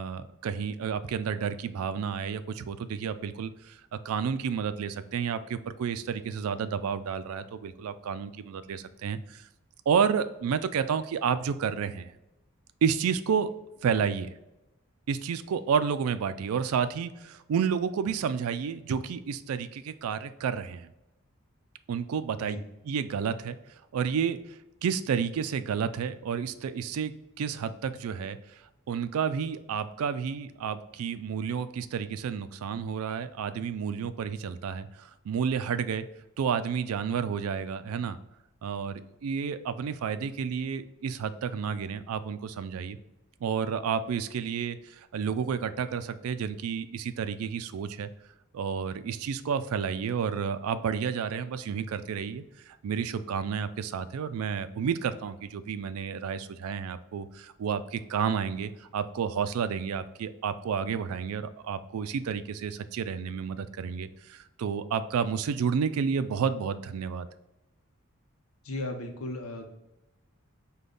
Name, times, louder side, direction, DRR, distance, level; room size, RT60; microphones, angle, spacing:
voice 1, 0.0-9.4 9.9-12.1 12.8-13.5 13.8-14.3 15.1-20.9 21.9-22.6 22.8-23.6 23.9-28.4 28.9-36.0 36.4-38.2 38.6-43.0 43.4-48.1 48.5-67.3, right 6 dB, 90° right, 13 dB, 0.3 m, -31 dB
voice 2, 68.6-69.7, left 2 dB, 85° left, 4 dB, 0.7 m, -36 dB
5.1 x 2.3 x 3.8 m, 0.95 s
head